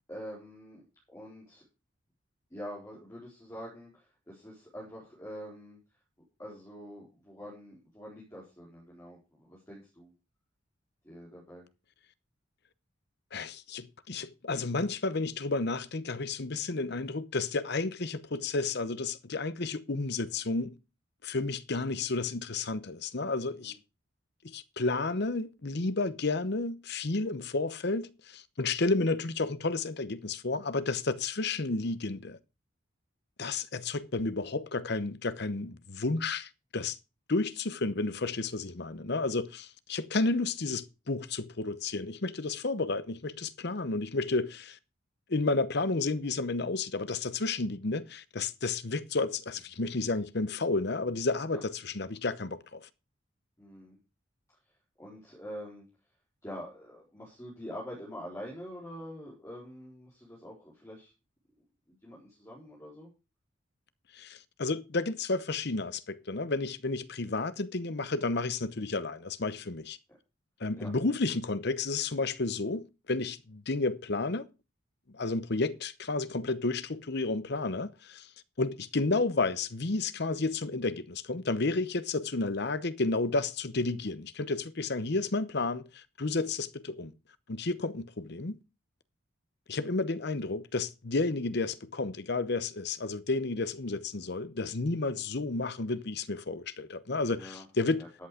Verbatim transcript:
Ähm, und ja, wa würdest du sagen, das ist einfach, ähm also, woran woran liegt das denn, ne, genau? Was denkst du dir dabei? Ich habe ich habe also, manchmal, wenn ich drüber nachdenke, habe ich so 'n bisschen den Eindruck, dass der eigentliche Prozess, also, das die eigentliche Umsetzung für mich gar nicht so das Interessante ist, ne? Also, Mhm. ich ich plane lieber gerne viel im Vorfeld und stelle mir natürlich auch 'n tolles Endergebnis vor, aber das Dazwischenliegende, das erzeugt bei mir überhaupt gar keinen gar keinen Wunsch, das durchzuführen, wenn du verstehst, was ich meine, ne? Also, ich habe keine Lust, dieses Buch zu produzieren. Ich möchte das vorbereiten, ich möchte es planen und ich möchte in meiner Planung sehen, wie es am Ende aussieht. Aber das Dazwischenliegende, das das wirkt so, als also, ich möchte nicht sagen, ich bin faul, ne, aber diese Arbeit Ja. dazwischen, da habe ich gar keinen Bock drauf. Mhm. Und, ähm, ja, äh, machst du die Arbeit immer alleine oder, ähm, machst du das auch vielleicht mit jemandem zusammen oder so? Also, da gibt's zwei verschiedene Aspekte, ne? Wenn ich wenn ich private Dinge mache, dann mache ich's natürlich alleine. Das mache ich für mich. Ja. Ähm, im Ja. beruflichen Kontext ist es zum Beispiel so, wenn ich Dinge plane, also 'n Projekt quasi komplett durchstrukturiere und plane und ich genau weiß, wie es quasi jetzt zum Endergebnis kommt, dann wäre ich jetzt dazu in der Lage, genau das zu delegieren. Ich könnte jetzt wirklich sagen: „Hier ist mein Plan, du setzt das bitte um.“ Und hier kommt 'n Problem. Ich habe immer den Eindruck, dass derjenige, der es bekommt, egal wer es ist, also derjenige, der es umsetzen soll, das niemals so machen wird, wie ich's mir vorgestellt habe, ne? Also, Ja, der wird ja klar.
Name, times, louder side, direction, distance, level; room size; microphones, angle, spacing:
voice 1, 0.1-0.8 1.1-1.6 2.5-5.8 6.4-10.1 11.0-11.6 23.5-23.7 51.5-51.6 53.6-54.0 55.0-55.9 56.4-61.1 61.9-63.1 70.8-70.9 86.3-86.5 97.3-97.6 98.0-98.3, equal, 15° left, 4.4 m, -45 dB
voice 2, 13.3-20.7 21.2-23.8 24.4-32.4 33.4-37.0 37.3-44.8 45.3-52.9 64.1-70.0 70.6-74.5 75.1-78.3 78.6-87.1 87.5-88.6 89.7-98.0, left 3 dB, 55° left, 0.9 m, -31 dB
13.5 x 8.5 x 5.0 m
head